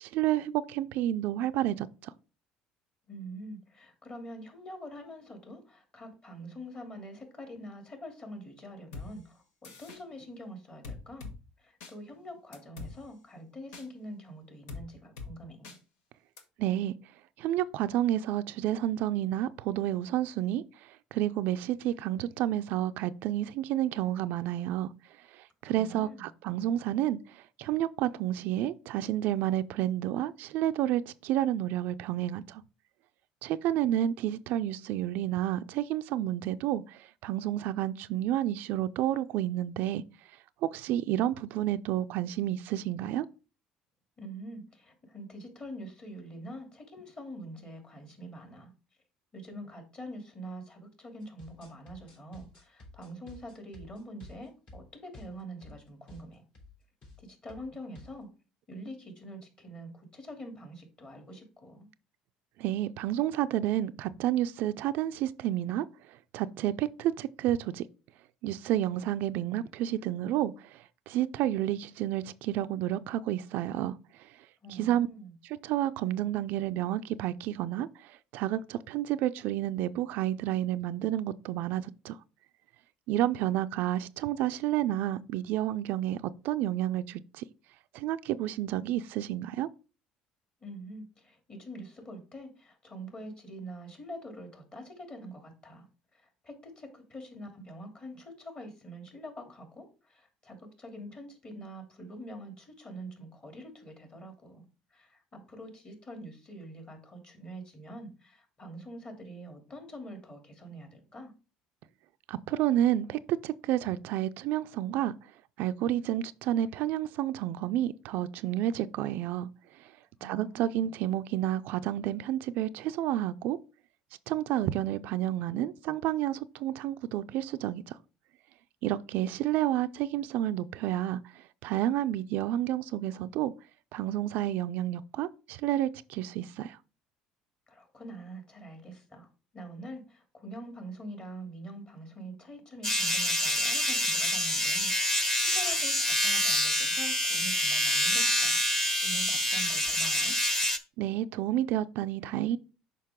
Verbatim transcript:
신뢰 회복 캠페인도 활발해졌죠. 음, 그러면 협력을 하면서도 각 방송사만의 색깔이나 차별성을 유지하려면 어떤 점에 신경을 써야 될까? 또 협력 과정에서 갈등이 생기는 경우도 있는지가 궁금해. 네, 협력 과정에서 주제 선정이나 보도의 우선순위, 그리고 메시지 강조점에서 갈등이 생기는 경우가 많아요. 그래서 정말? 각 방송사는 협력과 동시에 자신들만의 브랜드와 신뢰도를 지키려는 노력을 병행하죠. 최근에는 디지털 뉴스 윤리나 책임성 문제도 방송사 간 중요한 이슈로 떠오르고 있는데, 혹시 이런 부분에도 관심이 있으신가요? 음, 난 디지털 뉴스 윤리나 책임성 문제에 관심이 많아. 요즘은 가짜 뉴스나 자극적인 정보가 많아져서 방송사들이 이런 문제에 어떻게 대응하는지가 좀 궁금해. 디지털 환경에서 윤리 기준을 지키는 구체적인 방식도 알고 싶고. 네, 방송사들은 가짜뉴스 차단 시스템이나 자체 팩트체크 조직, 뉴스 영상의 맥락 표시 등으로 디지털 윤리 기준을 지키려고 노력하고 있어요. 기사 어, 출처와 검증 단계를 명확히 밝히거나 자극적 편집을 줄이는 내부 가이드라인을 만드는 것도 많아졌죠. 이런 변화가 시청자 신뢰나 미디어 환경에 어떤 영향을 줄지 생각해 보신 적이 있으신가요? 음, 요즘 뉴스 볼 때 정보의 질이나 신뢰도를 더 따지게 되는 것 같아. 팩트체크 표시나 명확한 출처가 있으면 신뢰가 가고 자극적인 편집이나 불분명한 출처는 좀 거리를 두게 되더라고. 앞으로 디지털 뉴스 윤리가 더 중요해지면 방송사들이 어떤 점을 더 개선해야 될까? 앞으로는 팩트체크 절차의 투명성과 알고리즘 추천의 편향성 점검이 더 중요해질 거예요. 어, 자극적인 제목이나 과장된 편집을 최소화하고 시청자 의견을 반영하는 쌍방향 소통 창구도 필수적이죠. 이렇게 신뢰와 책임성을 높여야 다양한 미디어 환경 속에서도 방송사의 영향력과 신뢰를 지킬 수 있어요. 그렇구나. 잘 알겠어. 나 오늘 공영방송이랑 민영방송의 차이점이 궁금해서 여러 가지 물어봤는데, 친절하고 자세하게 알려줘서 도움이 정말 많이 됐어. 오늘 답변들 고마워. 네, 도움이 되었다니 다행입니다.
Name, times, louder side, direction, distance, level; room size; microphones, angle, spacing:
voice 1, 0.0-2.1 16.6-16.9 17.4-24.9 25.3-32.6 33.4-40.0 40.6-43.3 62.6-67.8 68.4-74.0 74.7-75.1 75.6-82.2 83.1-87.4 87.9-89.7 112.3-115.1 115.6-119.5 119.8-119.9 120.2-123.6 124.3-128.0 128.8-133.5 133.9-136.8 151.0-152.6, right 12 dB, 65° right, 0.4 m, -30 dB
voice 2, 3.1-11.3 11.6-15.7 25.7-26.3 44.2-48.7 49.3-56.4 57.2-58.3 58.7-61.9 74.6-75.3 90.6-95.9 96.1-104.6 104.9-111.3 120.2-120.9 137.7-148.6 149.0-150.4, right 1 dB, 35° left, 2.8 m, -45 dB
sound 1, 8.9-9.1 9.6-10.0 10.8-11.3 11.8-11.9 12.5-12.9 13.7-13.9 14.7-14.8 15.2-15.3 15.6-15.8 16.4-16.5, left 4 dB, 75° left, 1.2 m, -42 dB
sound 2, 51.2-55.8 56.1-56.3 56.5-56.7 57.0-57.2 57.5-58.2, left 2 dB, 55° left, 3.7 m, -51 dB
sound 3, 142.8-150.8, left 1 dB, 15° left, 1.0 m, -27 dB
6.6 x 5.2 x 3.6 m
hypercardioid pair, 65°, 3 cm